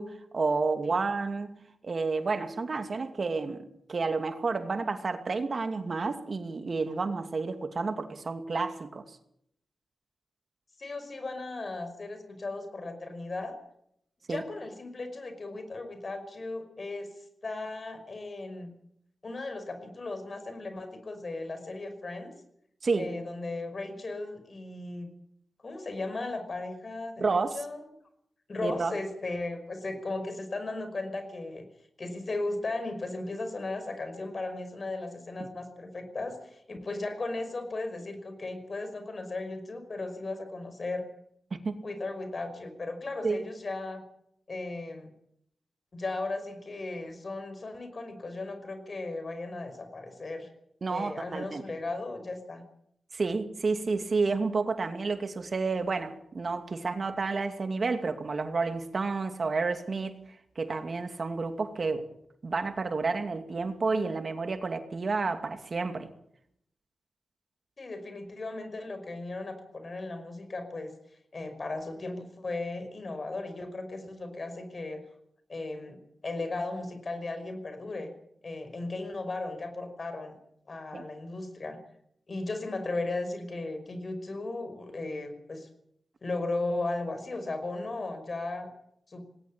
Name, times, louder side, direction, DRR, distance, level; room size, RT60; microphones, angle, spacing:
voice 1, 0.0-1.6 1.8-9.0 14.3-14.4 22.8-23.1 27.2-27.6 28.6-28.9 35.4-35.5 41.5-41.9 43.2-43.4 50.8-51.6 53.1-60.1 60.6-62.1 62.4-66.1 80.9-81.1, right 4 dB, 60° right, 8 dB, 2.5 m, -30 dB
voice 2, 10.8-13.6 14.3-17.1 17.4-18.7 19.2-22.3 23.0-25.1 25.6-27.8 28.5-31.7 32.0-41.1 41.8-44.0 44.5-45.1 45.9-50.5 50.9-52.6 67.8-70.9 71.3-75.0 75.5-76.0 76.2-78.1 78.4-80.4 80.7-81.8 82.3-85.7 86.2-88.7 89.1-89.2, left 2 dB, 55° left, 9 dB, 5.5 m, -36 dB
19.5 x 18.0 x 8.9 m, 0.74 s
cardioid pair, 45°, 0 cm